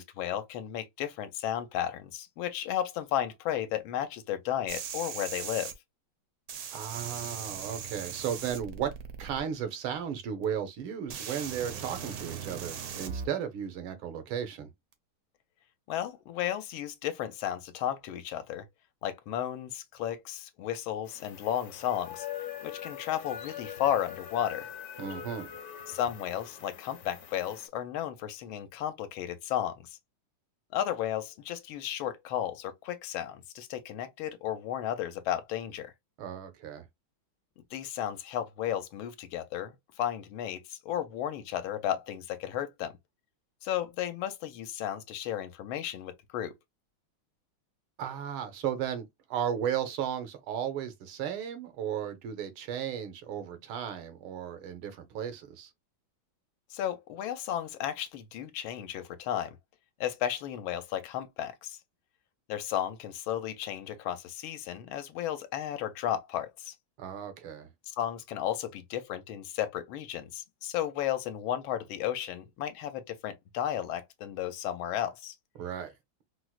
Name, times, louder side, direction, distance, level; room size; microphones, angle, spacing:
voice 1, 0.0-5.7 15.9-18.6 19.0-22.3 22.6-24.7 25.9-30.0 30.7-35.9 37.7-42.9 43.6-46.5 56.7-59.6 60.0-61.8 62.5-66.7 68.0-75.3, left 11 dB, 80° left, 1.4 m, -34 dB
sound 1, 4.7-5.7 6.5-9.4 10.4-10.5 11.1-13.3 14.9-15.0, right 7 dB, 65° right, 0.9 m, -39 dB
voice 2, 6.7-8.9 9.2-14.7 25.0-25.6 36.2-36.8 48.0-55.7 67.0-67.7 75.6-75.9, right 9 dB, 85° right, 1.7 m, -35 dB
sound 2, 21.1-27.7, left 9 dB, 60° left, 1.1 m, -43 dB
4.5 x 2.1 x 2.3 m
omnidirectional pair, 2.2 m